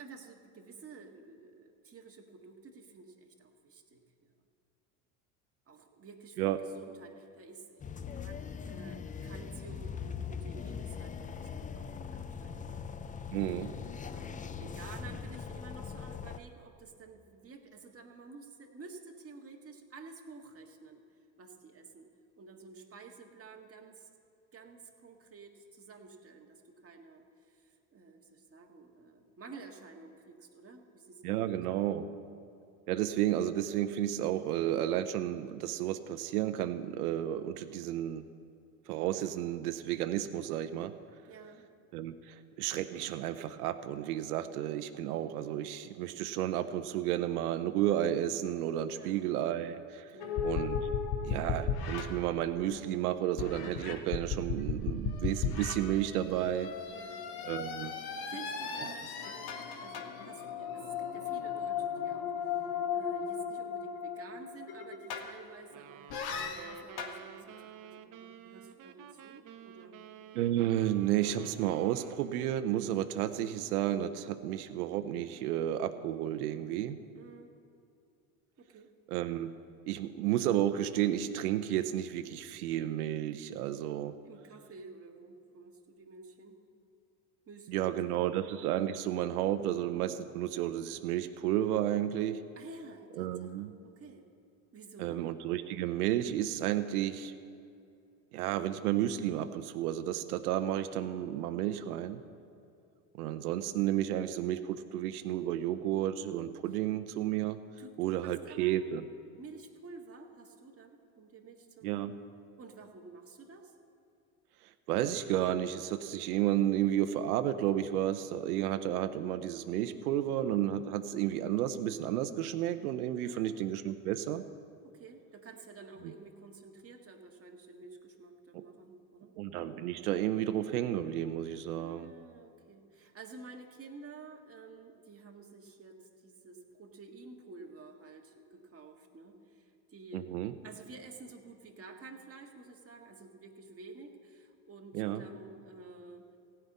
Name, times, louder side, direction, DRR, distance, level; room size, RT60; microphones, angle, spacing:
voice 1, 0.0-4.3 5.7-12.8 14.1-21.0 21.4-22.1 22.4-24.1 24.5-31.2 31.5-31.6 32.0-32.2 41.3-41.6 48.9-49.3 50.1-50.5 56.9-57.3 58.1-70.0 77.1-77.5 78.6-78.9 84.2-86.6 87.5-88.0 92.5-94.2 94.7-95.2 107.8-108.8 109.3-112.1 112.6-113.7 123.2-123.6 124.8-129.4 131.7-140.3 140.6-146.3, right 4 dB, 30° right, 2 dB, 1.8 m, -51 dB
sound 1, 7.8-16.4, left 6 dB, 20° left, 0.5 m, -41 dB
voice 2, 13.3-13.7 31.2-32.1 32.9-38.2 38.9-40.9 41.9-50.1 50.4-50.8 51.2-56.7 57.4-57.9 58.8-58.9 70.3-77.0 79.1-79.5 79.9-84.1 87.7-92.4 93.2-93.7 95.0-97.3 98.3-102.2 103.2-107.6 108.0-109.0 111.8-112.1 114.9-124.4 129.4-132.1 140.1-140.5 144.9-145.2, right 12 dB, 90° right, 10 dB, 0.7 m, -32 dB
sound 2, 50.2-52.9 53.4-65.7 66.1-67.2, left 6 dB, 55° left, 1.6 m, -36 dB
sound 3, 65.7-72.5, right 9 dB, 45° right, 0.8 m, -51 dB
15.5 x 5.7 x 9.4 m, 2.5 s
supercardioid pair, 85°, 44 cm